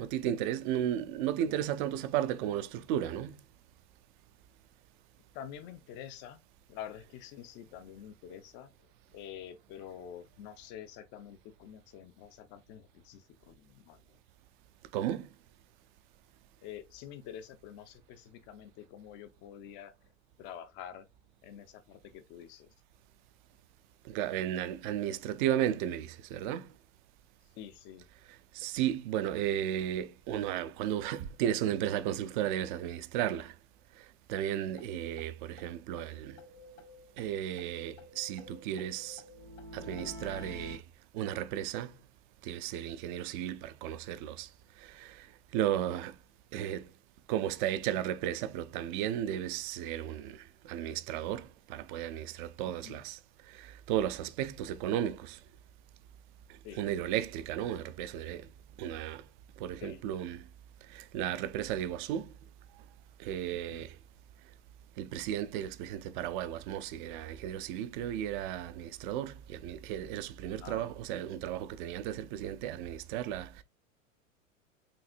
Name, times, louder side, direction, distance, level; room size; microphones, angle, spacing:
voice 1, 0.0-3.4 14.9-15.3 24.0-26.7 28.3-33.5 34.0-36.4 37.2-39.2 39.7-40.8 41.1-42.0 42.4-44.5 44.8-45.3 45.5-46.2 46.5-46.9 47.3-53.2 53.5-55.4 56.5-58.5 58.8-59.2 59.6-60.4 60.9-62.3 63.2-64.0 65.0-73.6, right 11 dB, 40° right, 0.4 m, -34 dB
voice 2, 5.3-6.4 6.7-14.2 16.6-19.9 20.4-21.1 21.4-22.7 27.5-28.1 52.8-53.0 56.6-56.8 59.8-60.0 63.7-63.9 70.6-70.9, left 9 dB, 30° left, 0.4 m, -47 dB
Hyper whoosh intro, 34.4-34.5 34.8-34.9 35.2-35.3 35.6-35.7 36.0-37.3 37.6-40.8, left 2 dB, 75° left, 1.4 m, -48 dB
5.1 x 2.6 x 2.5 m
figure-of-eight pair, 90°, 39 cm